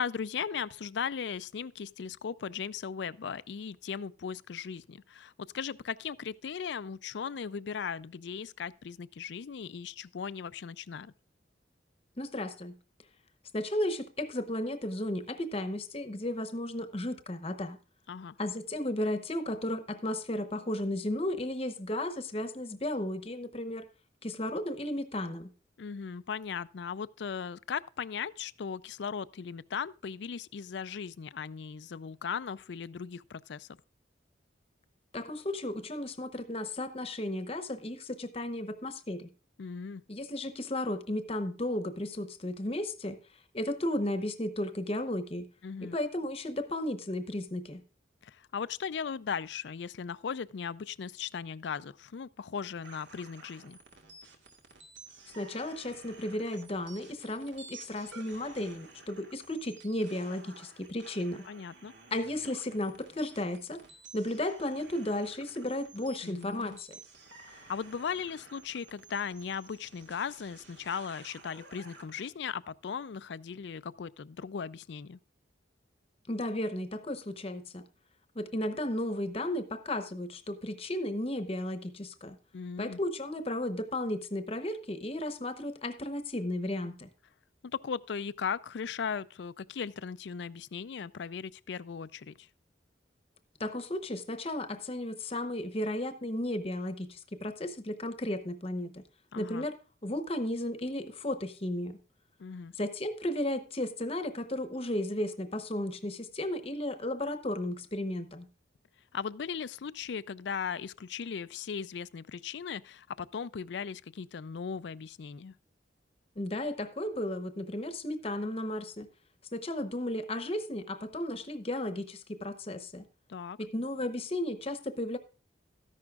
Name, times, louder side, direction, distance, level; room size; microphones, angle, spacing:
voice 1, 0.0-11.1 18.1-18.4 25.8-33.7 39.6-40.0 45.6-46.0 48.2-53.8 61.5-61.9 66.2-66.8 67.7-75.2 82.5-83.0 87.7-92.5 99.3-99.7 102.4-102.7 109.1-115.5 123.3-123.6, left 6 dB, 70° left, 0.4 m, -38 dB
voice 2, 12.2-12.8 13.5-17.8 18.4-23.9 24.2-25.5 35.1-39.3 40.1-43.2 43.5-45.5 45.8-47.8 55.4-61.4 62.1-63.8 64.1-67.0 76.3-77.8 78.3-82.4 82.8-87.1 93.6-99.0 99.4-99.7 100.0-102.0 102.8-108.5 116.4-119.1 119.5-123.0 123.6-125.2, left 1 dB, 30° left, 0.9 m, -34 dB
sound 1, 52.8-72.3, right 3 dB, 75° right, 2.2 m, -53 dB
13.5 x 10.5 x 2.4 m
head